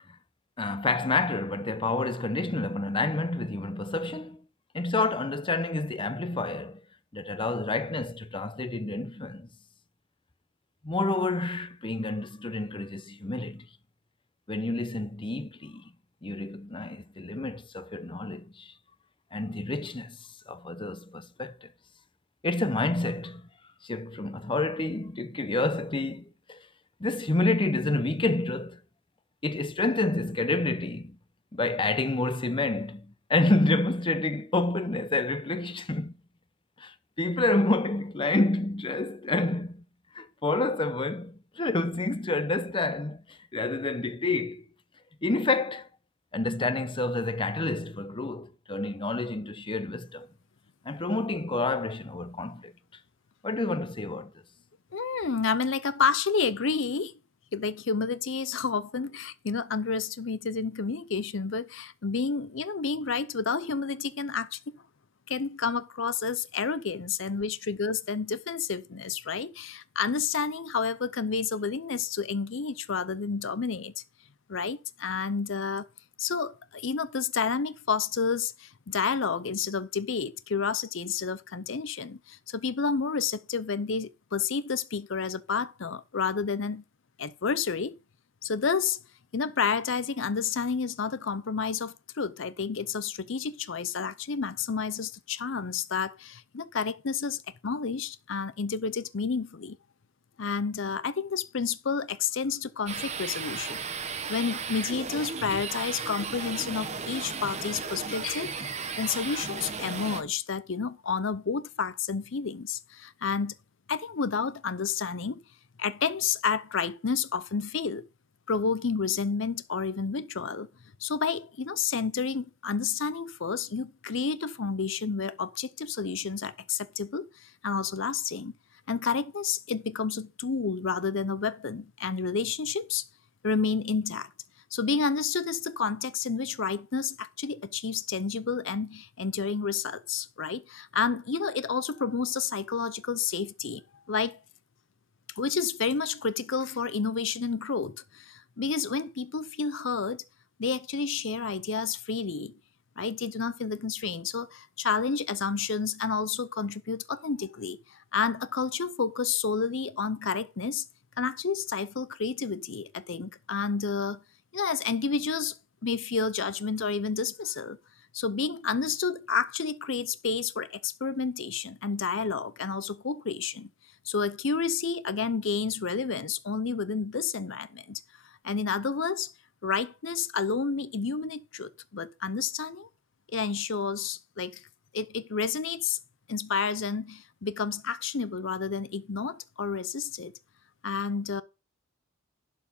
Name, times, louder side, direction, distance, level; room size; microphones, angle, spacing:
voice 1, 0.6-4.4 4.7-6.8 7.1-9.5 10.8-13.7 14.5-15.9 16.2-18.7 19.3-20.2 20.5-21.7 22.4-23.4 23.8-26.7 27.0-28.8 29.4-31.2 31.5-36.1 36.8-39.8 40.1-44.7 45.2-45.9 46.3-50.3 50.8-52.7 53.4-54.3, left 2 dB, 25° left, 0.7 m, -29 dB
voice 2, 54.9-57.1 57.5-64.6 65.3-73.9 74.5-75.8 76.2-86.8 87.2-88.0 88.4-89.0 89.3-99.8 100.4-103.8 104.3-108.5 109.0-113.5 113.9-115.4 115.8-118.1 118.5-120.7 121.0-128.5 128.9-133.0 133.4-134.3 134.7-143.8 144.1-144.4 145.4-150.2 150.6-152.5 153.0-160.8 161.2-164.2 164.5-165.6 165.8-167.8 168.1-173.7 174.0-179.3 179.6-182.9 183.3-184.6 184.9-186.0 186.3-190.3 190.8-191.4, left 5 dB, 70° left, 0.6 m, -30 dB
sound 1, 102.9-110.2, right 5 dB, 35° right, 1.1 m, -35 dB
11.5 x 4.5 x 5.5 m
head